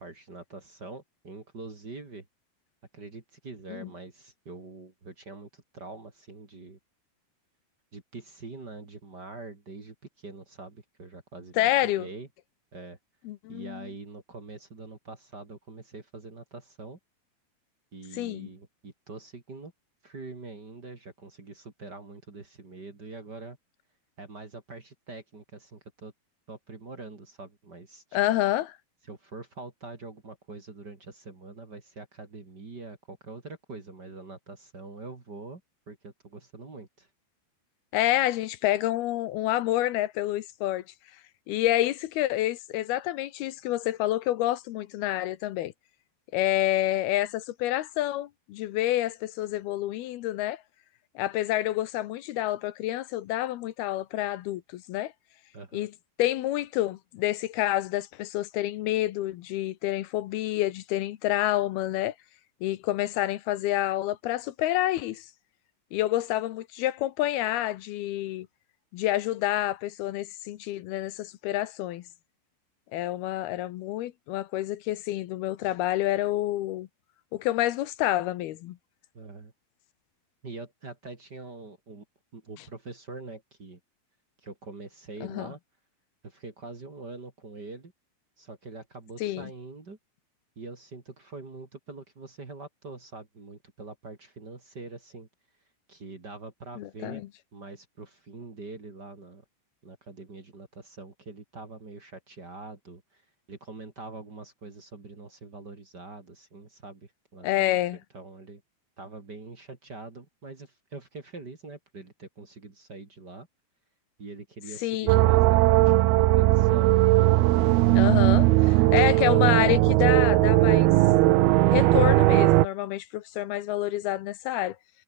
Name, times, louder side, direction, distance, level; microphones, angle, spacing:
voice 1, 0.0-2.3 2.9-6.8 7.9-12.3 12.7-13.0 13.5-17.0 17.9-19.7 20.0-23.6 24.2-26.1 26.5-28.0 28.3-28.4 29.1-35.6 35.9-37.1 55.5-55.9 79.1-79.5 80.4-82.0 82.3-83.8 84.4-85.6 86.2-87.9 88.4-90.0 90.6-95.3 95.9-97.2 97.5-99.4 99.8-103.2 103.5-107.8 108.1-108.6 109.0-113.5 114.2-117.4, right 3 dB, 30° right, 3.0 m, -44 dB
voice 2, 11.6-12.1 13.3-13.9 18.1-18.5 28.1-28.7 37.9-40.8 41.5-45.7 46.3-50.6 51.2-55.1 55.7-55.9 56.2-62.1 62.6-65.3 65.9-68.5 68.9-72.0 72.9-76.9 77.3-78.8 85.2-85.5 89.2-89.5 96.8-97.3 107.4-108.0 114.8-115.2 118.0-120.9 121.7-124.8, left 14 dB, 80° left, 2.9 m, -28 dB
sound 1, 115.1-122.7, right 18 dB, 80° right, 2.7 m, -19 dB
omnidirectional pair, 4.5 m